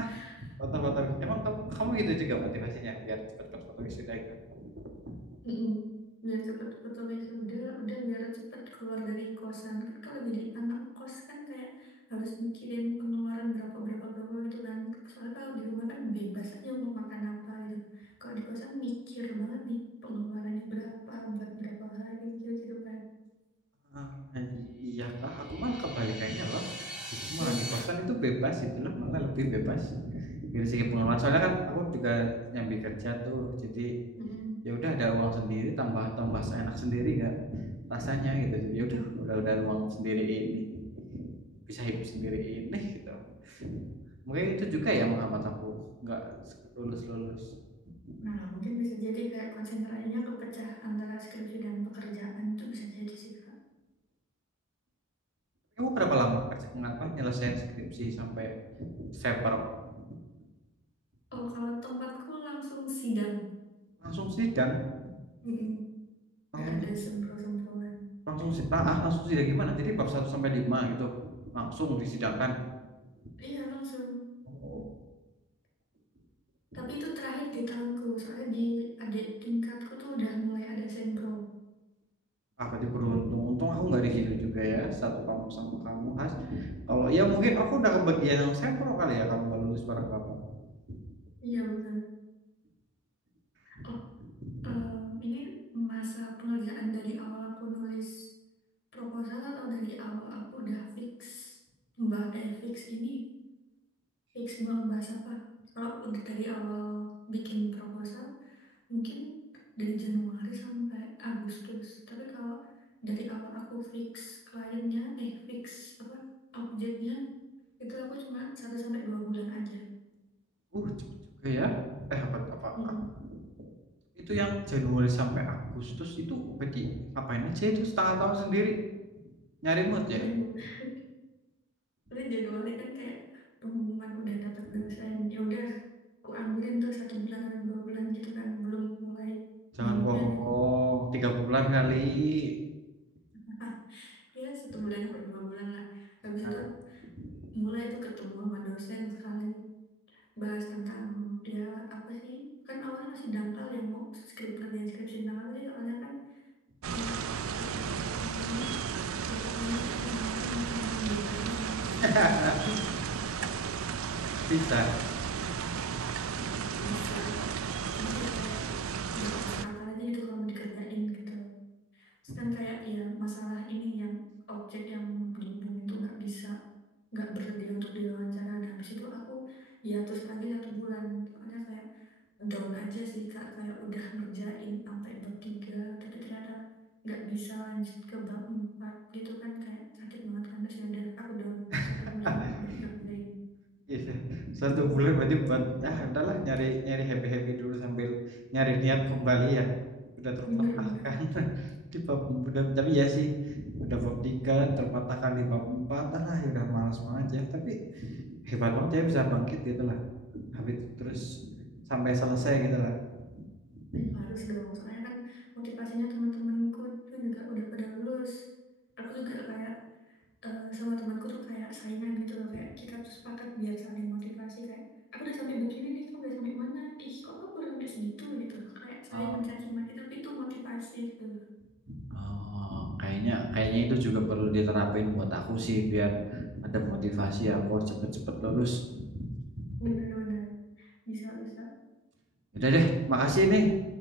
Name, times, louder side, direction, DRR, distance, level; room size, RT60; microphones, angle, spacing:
voice 1, 0.0-0.5 5.4-5.8 6.2-8.4 8.8-23.0 27.4-27.9 34.2-34.6 44.4-44.6 48.2-53.5 61.3-63.4 65.4-65.8 66.5-68.0 73.4-74.2 76.7-81.4 91.4-92.0 93.7-94.0 94.6-98.3 98.9-101.6 102.0-103.2 104.3-105.4 105.7-109.4 109.8-112.6 113.0-116.2 116.5-117.2 117.8-119.8 122.7-123.1 130.1-130.9 132.1-135.8 136.2-139.4 139.8-140.6 141.6-141.7 143.5-147.0 147.5-149.6 150.4-156.1 156.9-157.2 157.6-158.8 159.2-162.3 166.8-167.4 167.9-168.6 169.1-171.5 171.9-172.1 172.4-174.2 174.5-176.6 177.1-182.0 182.4-186.6 187.0-193.3 200.4-201.1 213.9-218.4 219.0-219.7 220.4-224.8 225.1-231.4 239.8-240.5 240.8-241.7, right 1 dB, 50° left, -2 dB, 4.1 m, -37 dB
voice 2, 0.6-3.2 3.8-4.2 4.5-5.1 23.9-26.6 27.1-27.5 27.9-34.0 34.6-41.3 41.7-43.2 43.5-43.9 44.3-47.4 48.1-48.2 55.8-58.5 58.8-59.6 64.0-64.8 66.5-66.9 68.3-71.1 71.5-72.6 74.6-74.8 82.6-90.4 90.9-91.0 93.8-93.9 94.4-94.8 120.7-120.9 121.4-122.8 123.6-123.7 124.3-128.8 129.6-130.3 139.8-142.5 146.4-146.7 147.2-147.4 162.0-163.1 164.4-164.9 166.4-166.5 172.3-172.4 191.7-192.8 193.9-198.1 198.5-199.7 200.2-200.5 201.0-210.0 210.3-211.5 211.9-212.9 213.4-213.5 213.7-213.8 229.1-229.5 231.9-238.1 238.4-239.3 239.7-239.8 242.5-243.7, right 1 dB, 55° right, 2 dB, 2.0 m, -30 dB
sound 1, 25.0-27.8, equal, 5° right, 2.9 m, -41 dB
sound 2, 156.8-169.6, right 6 dB, 85° right, 0.5 m, -34 dB
20.0 x 7.5 x 4.1 m, 1.1 s
head